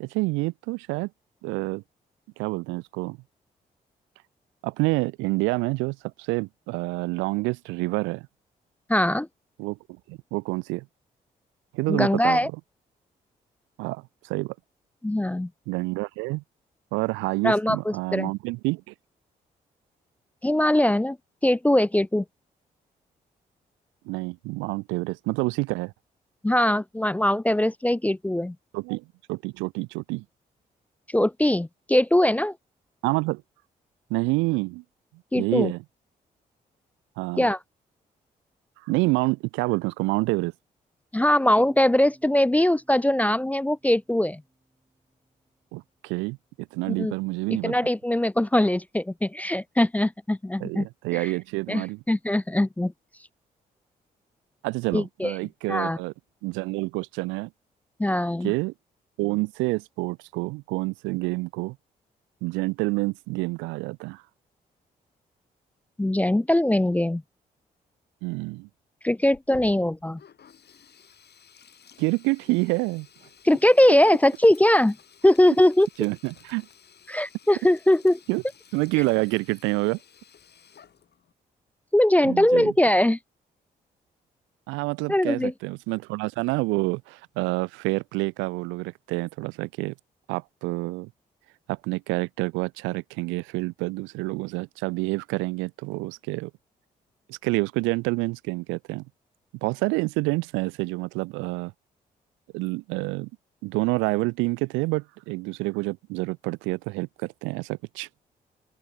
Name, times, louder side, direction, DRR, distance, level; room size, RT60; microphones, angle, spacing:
voice 1, 0.0-1.1 1.4-1.8 2.4-3.2 4.6-8.3 9.6-9.8 10.1-10.9 11.7-12.5 13.8-14.5 15.7-16.4 16.9-18.9 24.1-25.9 28.7-30.2 33.0-33.4 34.1-34.8 35.3-35.8 37.2-37.5 38.8-40.5 45.7-47.8 50.6-52.0 54.6-56.1 56.4-57.5 58.4-58.7 59.2-61.8 62.4-64.2 68.2-68.7 72.0-73.1 76.0-76.7 78.3-78.4 78.7-80.0 82.2-82.7 84.7-89.9 90.3-91.1 91.7-96.5 97.3-99.1 99.6-101.7 102.5-103.3 103.6-108.1, right 25 dB, 80° right, 0.4 m, -28 dB
voice 2, 8.9-9.3 11.9-12.5 15.0-15.5 17.4-18.3 20.4-21.2 21.4-22.2 26.4-28.6 31.1-32.6 35.3-35.7 37.4-37.6 41.1-44.4 47.0-47.1 47.6-50.9 51.1-51.3 51.7-52.9 54.9-55.3 55.7-56.0 58.0-58.5 66.0-67.2 69.0-70.2 73.4-75.0 75.2-75.9 77.1-78.2 81.9-83.2 85.1-85.5, left 1 dB, 10° left, 0.3 m, -21 dB
sound 1, 41.6-45.0, right 1 dB, 10° right, 3.1 m, -52 dB
Sink (filling or washing), 69.3-81.3, left 8 dB, 55° left, 4.3 m, -54 dB
open air
hypercardioid pair, 40°, 20 cm